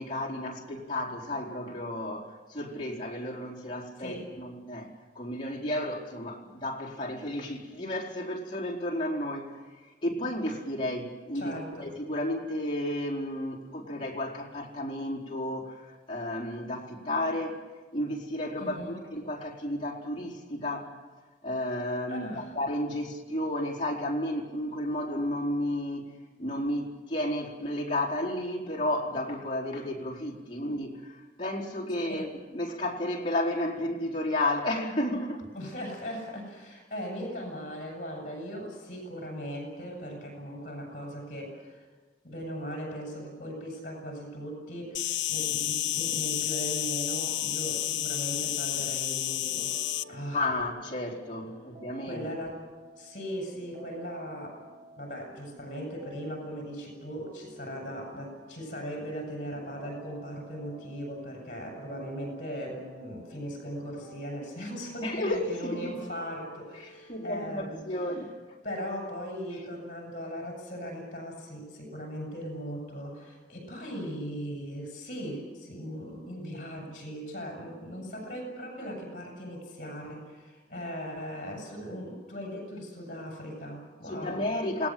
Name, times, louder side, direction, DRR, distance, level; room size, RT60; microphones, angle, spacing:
voice 1, 0.0-4.9 5.1-9.6 10.0-17.6 17.9-20.9 21.4-26.1 26.4-35.4 50.1-52.3 65.0-65.9 66.7-68.3 84.1-84.9, left 1 dB, 30° left, -3 dB, 4.3 m, -32 dB
voice 2, 11.3-11.9 18.6-18.9 22.1-22.5 32.0-32.3 35.5-41.9 42.2-49.7 50.1-50.5 52.1-52.6 53.0-54.6 55.0-67.8 68.6-84.5, equal, 50° left, 0 dB, 7.5 m, -38 dB
Insect, 44.9-50.0, left 13 dB, 85° left, 0.7 m, -30 dB
sound 1, 48.3-67.8, right 1 dB, 75° right, 6.1 m, -52 dB
28.5 x 18.5 x 7.8 m, 1.3 s
head